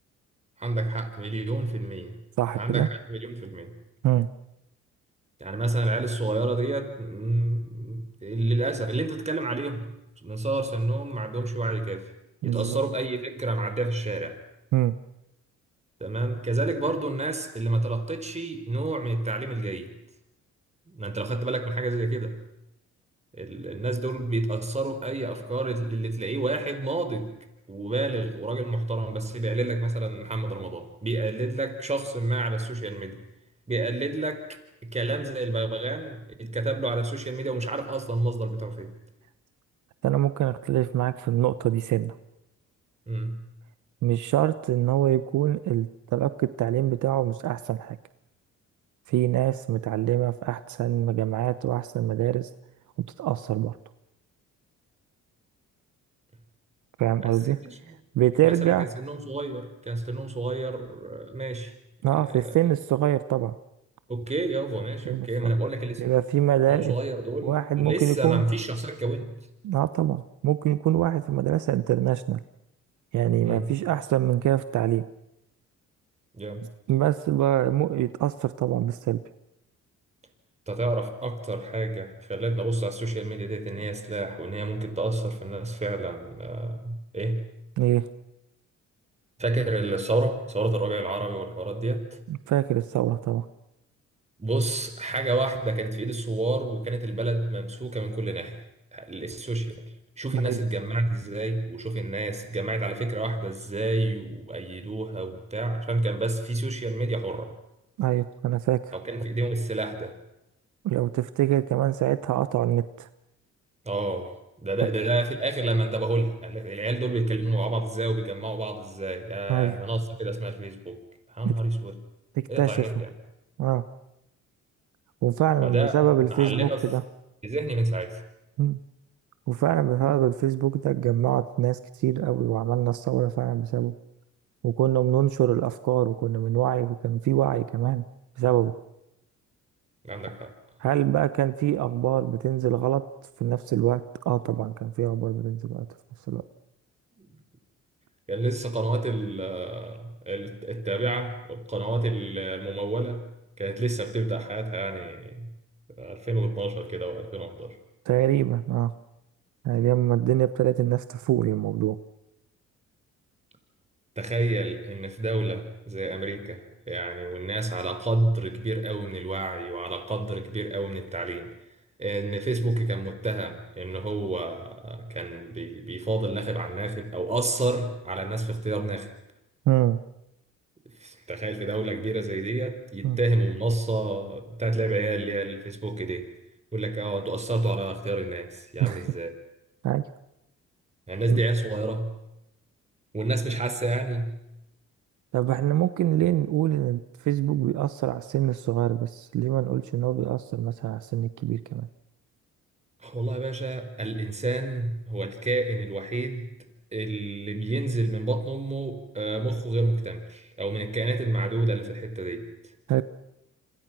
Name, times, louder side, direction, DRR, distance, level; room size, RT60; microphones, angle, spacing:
voice 1, 0.6-2.2 2.5-3.8 5.4-12.1 12.4-14.4 16.0-19.9 20.9-22.4 23.3-27.3 27.7-33.2 33.7-34.4 34.8-38.9 43.1-43.5 57.2-57.8 58.4-61.7 62.3-62.5 64.1-66.1 66.7-69.3 73.4-73.7 76.3-76.7 80.7-87.5 89.4-92.2 94.4-98.6 98.9-99.9 100.2-107.6 108.9-110.2 113.8-121.0 121.3-121.9 122.5-123.1 125.6-125.9 126.2-126.9 127.4-128.2 140.0-140.5 147.2-147.3 148.3-153.3 153.6-155.5 156.0-157.8 164.2-171.5 172.0-179.1 181.0-186.3 186.7-189.3 191.1-192.1 193.1-194.4 203.0-206.5 206.9-212.7, right 2 dB, 20° right, 8 dB, 4.5 m, -29 dB
voice 2, 2.4-2.9 4.0-4.3 12.4-12.8 14.7-14.9 40.0-42.1 44.0-48.0 49.1-52.5 53.2-53.7 57.0-57.6 58.1-58.9 62.0-63.5 65.1-65.5 66.0-67.0 67.4-68.4 69.6-72.4 73.1-75.0 76.9-79.2 87.8-88.0 92.3-93.4 100.4-100.6 108.0-109.0 110.8-113.1 119.5-119.7 121.4-121.5 122.6-122.9 123.6-123.8 125.2-127.0 128.6-128.8 129.5-133.9 134.6-138.0 138.4-138.7 140.8-143.0 143.4-144.0 144.3-145.9 146.3-146.4 158.1-158.9 159.6-162.0 179.7-180.0 183.0-183.2 188.8-189.1 189.8-190.0 191.3-191.4 195.3-201.9 212.9-213.0, right 13 dB, 75° right, 14 dB, 0.9 m, -24 dB
27.5 x 26.0 x 6.2 m, 0.87 s
cardioid pair, 90°, 30 cm